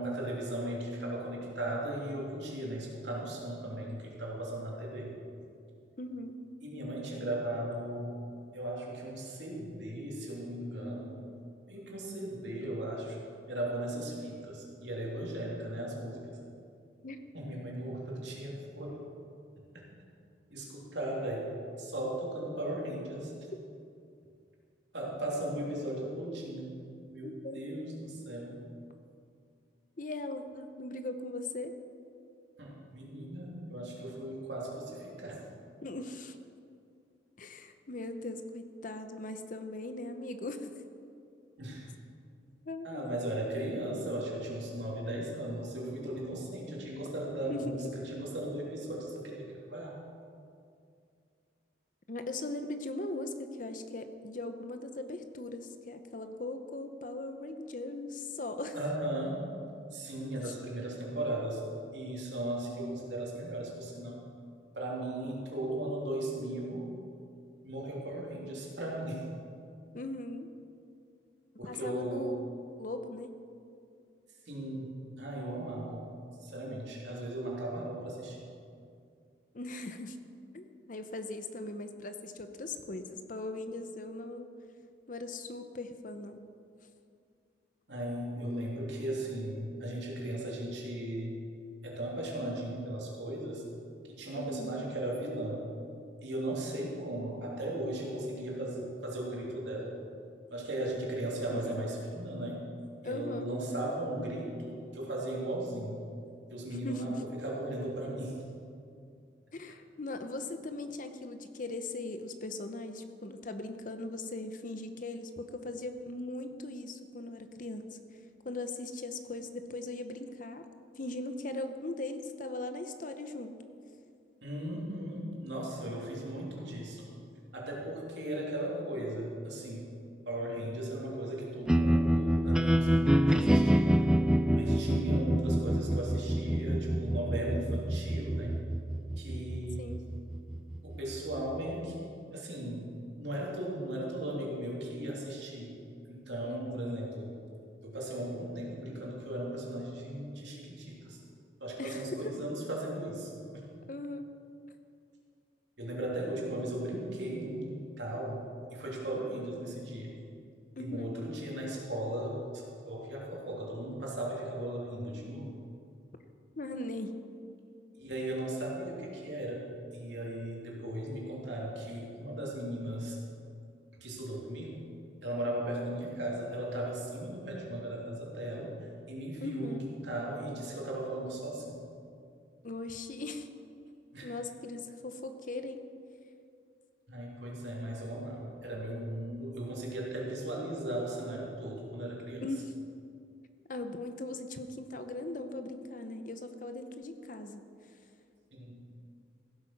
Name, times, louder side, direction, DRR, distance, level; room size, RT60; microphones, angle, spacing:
voice 1, 0.0-5.1 6.6-8.2 8.5-11.2 11.7-13.2 13.5-16.4 17.3-19.0 19.7-19.9 20.5-21.5 21.8-23.3 24.9-26.8 27.1-28.6 32.6-35.4 41.6-41.9 42.8-50.0 58.7-59.4 59.9-61.6 61.9-64.2 64.7-66.9 67.6-69.3 71.6-72.3 74.4-76.1 76.4-78.5 87.9-91.3 91.8-93.6 94.1-95.6 96.2-100.0 100.5-102.6 103.0-106.1 106.5-108.4 124.4-127.1 127.5-129.9 130.3-134.1 134.5-138.6 139.2-140.0 140.8-142.0 142.3-145.7 146.1-147.3 147.8-151.2 151.6-153.6 155.8-160.1 160.8-165.6 168.0-173.2 174.0-174.8 175.2-181.8 184.1-184.3 187.1-192.4 198.5-198.8, right 1 dB, 80° right, -3 dB, 3.1 m, -37 dB
voice 2, 6.0-6.4 17.0-17.2 27.2-27.6 30.0-31.7 35.8-36.4 37.4-40.7 42.7-43.5 47.5-47.8 52.1-58.7 69.9-70.5 71.6-72.4 72.8-73.3 79.5-80.2 80.5-84.5 85.1-86.4 94.3-94.8 101.5-101.8 103.0-103.5 106.8-107.1 109.5-118.0 118.4-120.7 121.0-123.6 134.9-135.3 139.8-140.0 146.4-146.9 151.8-152.3 153.9-154.3 160.8-161.1 166.6-167.2 179.4-179.8 182.6-183.5 184.2-185.8 192.4-192.7 193.7-197.6, left 2 dB, 45° left, 9 dB, 0.8 m, -39 dB
sound 1, 131.7-141.7, equal, 5° right, 0.3 m, -28 dB
15.5 x 8.4 x 5.9 m, 2.3 s
head